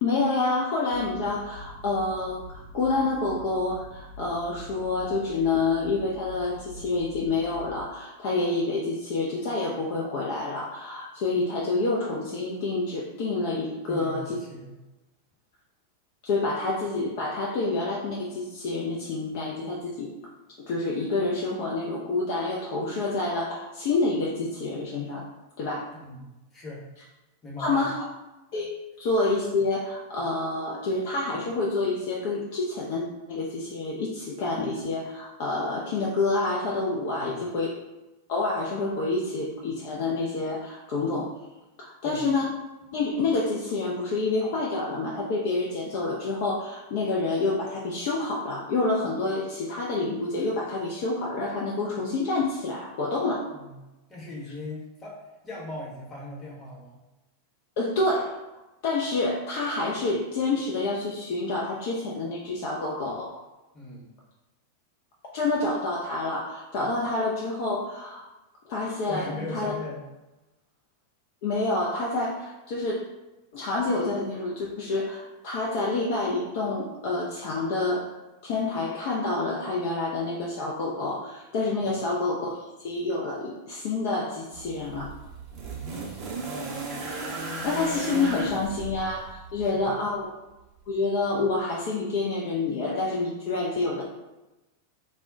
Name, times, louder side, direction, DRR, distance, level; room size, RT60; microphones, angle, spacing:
voice 1, 0.0-14.2 16.2-20.1 20.7-25.2 25.6-25.9 27.6-28.0 28.5-28.7 29.0-37.7 38.3-41.3 41.8-42.5 42.9-53.5 57.8-58.4 58.8-63.4 65.3-68.3 68.7-69.7 71.4-73.0 73.5-78.1 78.4-82.6 82.8-85.1 87.4-90.3 90.9-94.0, left 3 dB, 50° left, -3 dB, 0.4 m, -28 dB
sound 1, 0.9-7.8, left 1 dB, 75° left, 0.7 m, -45 dB
voice 2, 13.8-14.8 25.9-26.8 27.4-27.8 37.1-37.5 42.0-42.2 53.5-53.8 54.1-57.0 63.7-64.1 69.1-70.0 81.8-82.1 85.7-86.1 89.6-90.0, left 1 dB, 15° left, -5 dB, 0.9 m, -39 dB
sound 2, 84.5-89.8 90.8-90.9, right 3 dB, 35° right, 0.5 m, -36 dB
2.1 x 2.1 x 3.7 m, 1.0 s
figure-of-eight pair, 90°, 0 cm